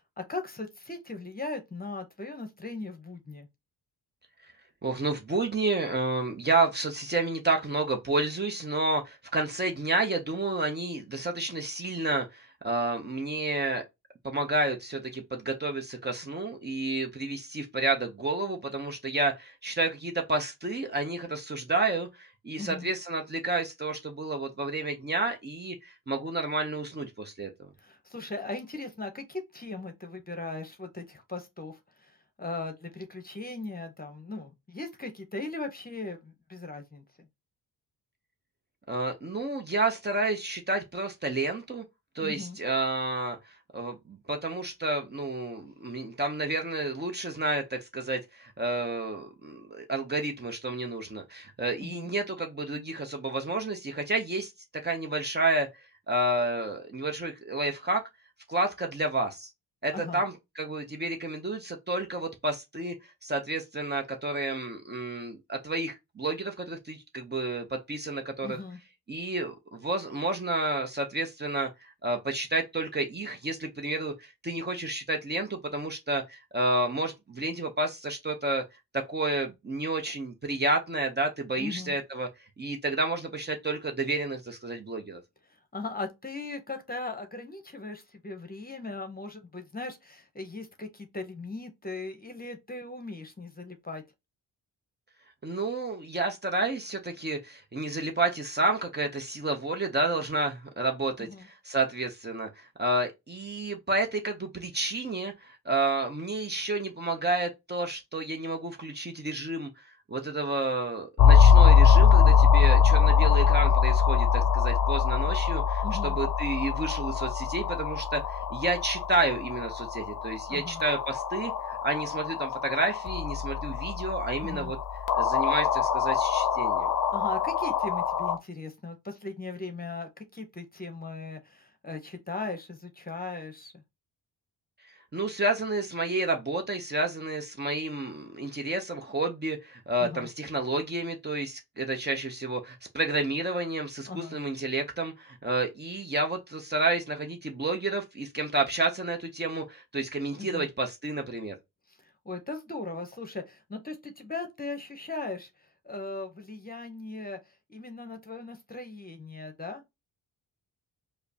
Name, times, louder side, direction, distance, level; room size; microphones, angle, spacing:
voice 1, 0.2-3.5 22.6-22.9 27.8-37.0 42.2-42.6 51.8-52.1 59.9-60.2 68.4-68.8 81.6-82.0 85.7-94.0 101.2-101.5 115.8-116.2 120.5-120.8 124.4-124.7 127.1-133.8 140.0-140.3 144.1-144.4 150.4-150.7 152.2-155.5 155.8-157.4 157.7-159.8, left 3 dB, 20° left, 0.9 m, -38 dB
voice 2, 4.8-13.8 14.2-27.5 38.9-41.8 42.1-43.4 43.7-54.5 54.8-55.7 56.1-58.0 58.5-59.5 59.8-62.9 63.2-68.6 69.1-78.6 78.9-82.3 82.6-85.2 95.4-124.8 125.1-126.9 135.1-151.5, right 2 dB, 25° right, 0.7 m, -30 dB
sound 1, 111.2-128.4, left 7 dB, 50° left, 0.6 m, -23 dB
4.9 x 2.1 x 2.8 m
cardioid pair, 70°, 41 cm